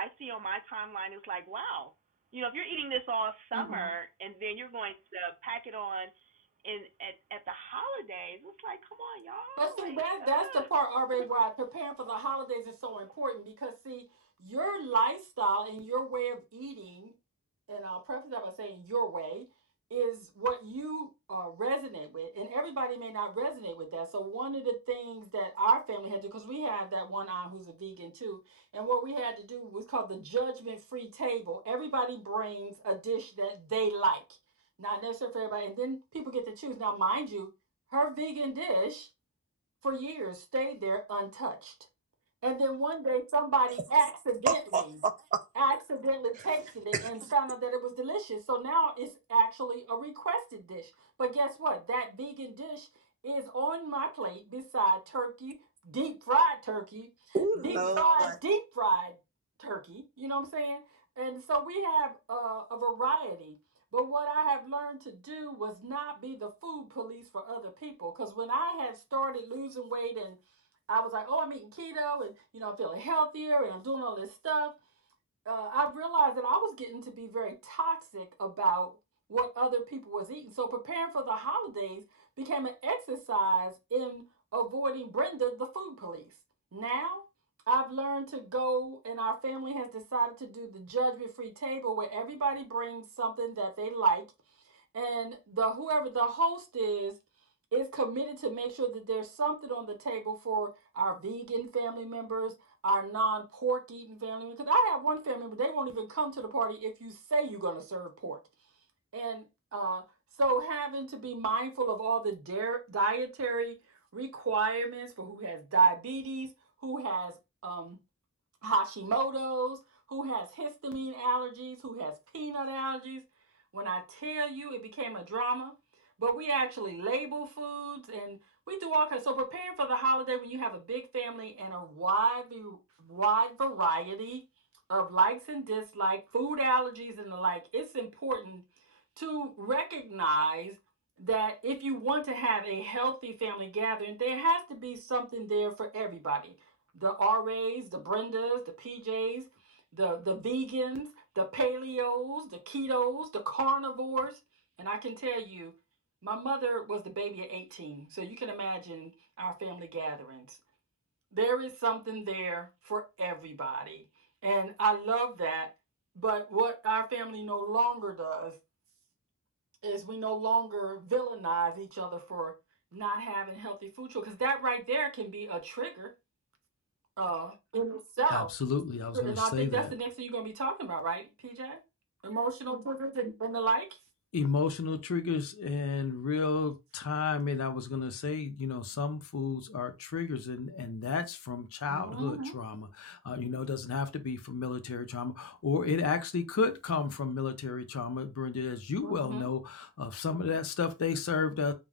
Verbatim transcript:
I see on my timeline is like, wow, you know, if you're eating this all summer mm-hmm. and then you're going to pack it on in at, at the holidays, it's like, come on, y'all. But see, like, that, that's the part, Aubrey, where preparing for the holidays is so important because, see, your lifestyle and your way of eating, and I'll preface that by saying your way, is what you uh, resonate with, and everybody may not resonate with that. So one of the things that our family had to, because we have that one aunt who's a vegan too, and what we had to do was called the judgment-free table. Everybody brings a dish that they like, not necessarily for everybody, and then people get to choose. Now, mind you, her vegan dish for years stayed there untouched. And then one day somebody accidentally, accidentally tasted it and found out that it was delicious. So now it's actually a requested dish. But guess what? That vegan dish is on my plate beside turkey, deep fried turkey, Ooh, deep Lord. fried, deep fried turkey. You know what I'm saying? And so we have uh, a variety. But what I have learned to do was not be the food police for other people. Because when I had started losing weight and I was like, oh, I'm eating keto and, you know, I'm feeling healthier and I'm doing all this stuff. Uh, I realized that I was getting to be very toxic about what other people was eating. So preparing for the holidays became an exercise in avoiding Brenda, the food police. Now I've learned to go, and our family has decided to do the judgment-free table where everybody brings something that they like. And the whoever the host is, is committed to make sure that there's something on the table for our vegan family members, our non-pork eating family members. Because I have one family member, they won't even come to the party if you say you're going to serve pork. And uh, so having to be mindful of all the di- dietary requirements for who has diabetes, who has um, Hashimoto's, who has histamine allergies, who has peanut allergies. When I tell you, it became a drama. But we actually label foods and we do all kinds. So preparing for the holiday when you have a big family and a wide, wide variety of likes and dislikes, food allergies and the like, it's important to recognize that if you want to have a healthy family gathering, there has to be something there for everybody. The R As, the Brendas, the P Js, the, the vegans, the paleos, the ketos, the carnivores. And I can tell you, my mother was the baby at eighteen, so you can imagine our family gatherings. There is something there for everybody, and I love that. But what our family no longer does is we no longer villainize each other for not having healthy food, because that right there can be a trigger uh, in itself. Absolutely, I was going to say that. I think that's the next thing you're going to be talking about, right, P J? Emotional triggers and, and the like? Emotional triggers and real time. And I was going to say, you know, some foods are triggers, and, and that's from childhood mm-hmm. trauma. Uh, you know, it doesn't have to be from military trauma, or it actually could come from military trauma. Brenda, as you mm-hmm. well know, uh, some of that stuff they served at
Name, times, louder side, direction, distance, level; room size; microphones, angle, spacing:
voice 1, 0.0-1.9 2.3-6.1 6.6-10.6 44.5-45.4 46.9-47.3 57.3-58.4, right 5 dB, 35° right, 0.3 m, -35 dB
voice 2, 3.5-3.9 9.6-14.0 14.4-17.1 17.7-19.4 19.9-28.4 28.7-34.2 34.8-37.5 37.9-39.1 39.8-41.7 42.4-44.6 45.6-50.9 51.2-52.9 53.2-55.6 55.8-57.1 57.6-59.2 59.6-60.8 61.2-63.6 63.9-70.4 70.9-74.7 75.5-78.9 79.3-82.0 82.4-84.2 84.5-86.3 86.7-87.2 87.7-94.3 94.9-97.2 97.7-102.5 102.8-108.4 109.1-110.0 110.4-113.8 114.1-116.5 116.8-117.4 117.6-118.0 118.6-119.8 120.1-123.2 123.7-125.7 126.2-128.4 128.7-134.4 134.9-138.6 139.2-140.8 141.2-146.5 146.9-149.5 149.9-154.4 154.8-155.7 156.2-159.1 159.4-160.6 161.3-164.0 164.4-165.7 166.2-168.5 169.8-172.5 172.9-176.1 177.2-178.5 179.1-181.8 182.2-183.9 191.9-192.6 199.0-199.5, right 3 dB, 70° right, 0.6 m, -31 dB
voice 3, 178.3-179.9 184.3-201.7, left 5 dB, 85° left, 0.5 m, -32 dB
2.4 x 2.0 x 3.3 m
head